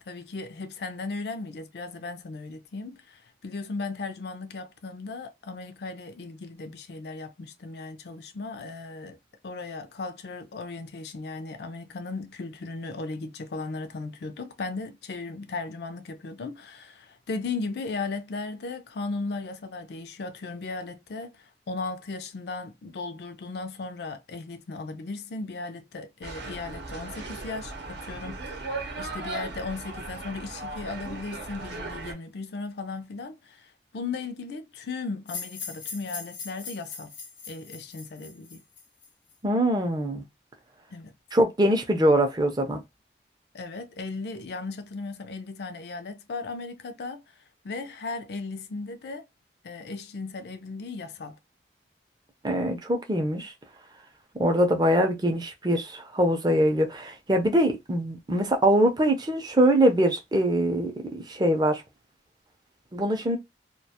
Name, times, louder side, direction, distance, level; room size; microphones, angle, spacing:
voice 1, 0.1-9.2 9.4-37.1 37.5-38.6 40.9-41.1 43.5-47.2 47.6-49.2 49.6-51.4, left 3 dB, 65° left, 0.4 m, -36 dB
sound 1, 26.2-32.1, right 3 dB, 75° right, 0.7 m, -37 dB
sound 2, 35.3-39.3, left 5 dB, 90° left, 0.8 m, -40 dB
voice 2, 39.4-40.2 41.3-42.8 52.4-53.5 54.4-61.8 62.9-63.4, right 1 dB, 20° right, 0.5 m, -23 dB
2.3 x 2.2 x 2.7 m
head